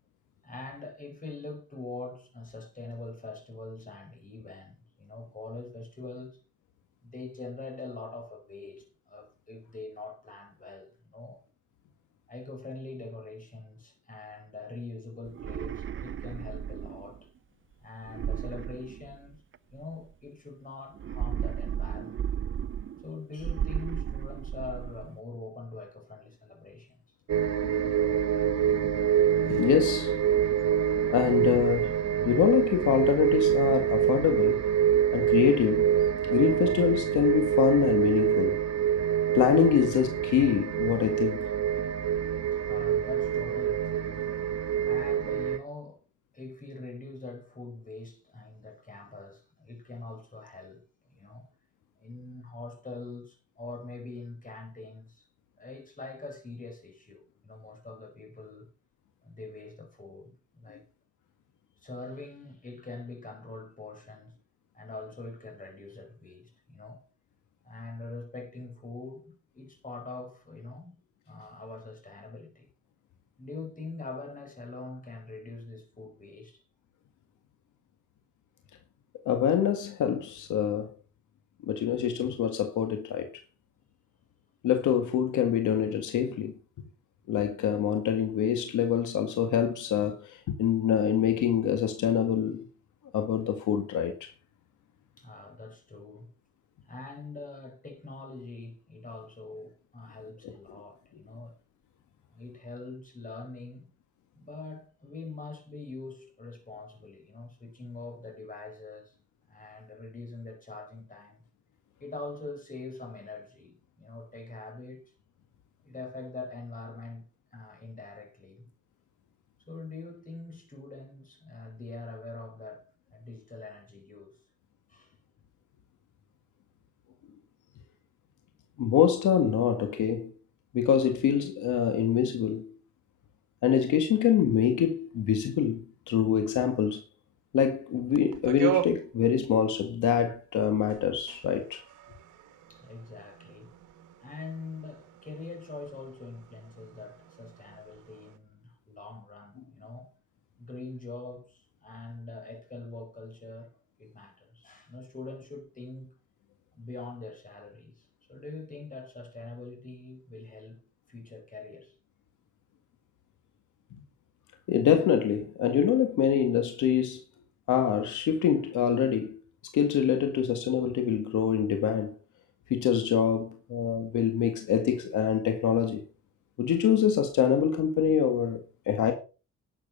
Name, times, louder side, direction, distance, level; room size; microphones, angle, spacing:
voice 1, 0.4-6.4 7.0-11.4 12.3-17.3 17.8-19.4 19.7-22.3 23.0-27.2 42.5-44.2 44.8-46.0 46.3-50.8 51.2-51.5 52.0-55.3 55.6-58.7 59.2-60.8 61.8-64.3 64.7-67.0 67.6-71.0 71.3-72.7 73.4-76.6 95.2-96.3 96.8-101.6 102.3-103.9 104.4-109.2 109.5-111.4 112.0-115.0 115.8-118.7 119.6-122.8 123.1-124.4 124.9-125.1 142.7-143.7 144.2-150.1 150.6-153.7 154.0-156.1 156.7-161.9, left 3 dB, 25° left, 5.5 m, -43 dB
sound 1, 15.3-17.2 18.1-19.6 20.9-23.1 23.4-25.1, right 9 dB, 40° right, 0.6 m, -34 dB
sound 2, 27.3-45.6, right 9 dB, 60° right, 2.0 m, -26 dB
voice 2, 29.4-30.2 31.1-32.0 32.2-34.6 35.1-35.9 36.3-38.6 39.3-41.5 79.3-81.0 81.6-83.3 84.6-86.6 87.3-92.7 93.1-94.3 100.4-100.5 128.8-130.3 130.7-132.7 133.6-137.0 137.5-141.8 164.7-167.2 167.7-169.4 169.7-172.1 172.7-176.0 176.6-179.1, left 9 dB, 75° left, 1.8 m, -25 dB
sound 3, 138.1-140.3 140.6-148.4, right 12 dB, 80° right, 1.3 m, -38 dB
11.5 x 7.8 x 5.5 m
cardioid pair, 90°, 30 cm